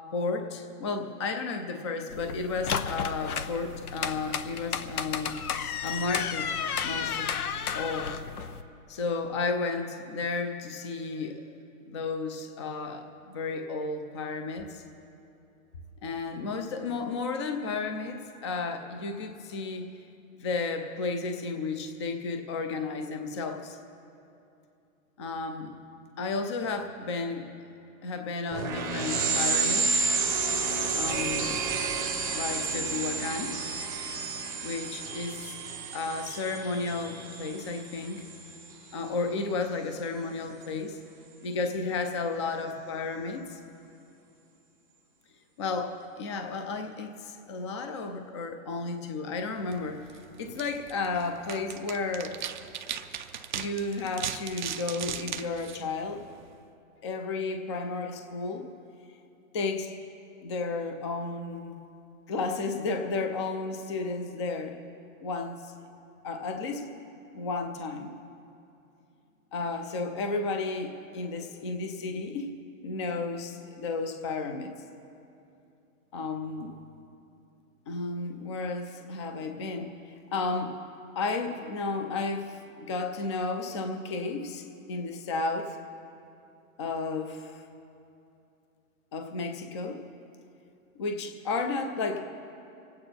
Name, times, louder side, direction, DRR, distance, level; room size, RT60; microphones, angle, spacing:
voice 1, 0.1-5.4 5.8-6.5 6.8-7.3 7.7-8.2 8.9-11.4 11.9-14.8 16.0-19.9 20.4-23.8 25.2-25.7 26.2-27.5 28.0-29.9 30.9-31.6 32.3-33.5 34.6-35.6 35.9-38.2 38.9-41.0 41.4-43.6 45.6-50.0 50.4-52.4 53.5-56.3 57.0-58.7 59.5-59.9 60.4-61.8 62.3-64.8 65.2-65.7 66.2-66.9 67.3-68.1 69.5-72.5 72.8-74.7 76.1-76.7 77.9-79.9 80.3-80.8 81.2-85.8 86.8-87.6 89.1-90.0 91.0-92.2, left 3 dB, 20° left, 6 dB, 0.5 m, -33 dB
sound 1, 2.1-8.6, left 7 dB, 85° left, 0.9 m, -33 dB
sound 2, 28.5-38.7, right 4 dB, 5° right, 0.7 m, -30 dB
sound 3, 49.6-56.6, right 9 dB, 35° right, 0.4 m, -39 dB
26.5 x 8.8 x 4.2 m, 2.7 s
hypercardioid pair, 160°, 43 cm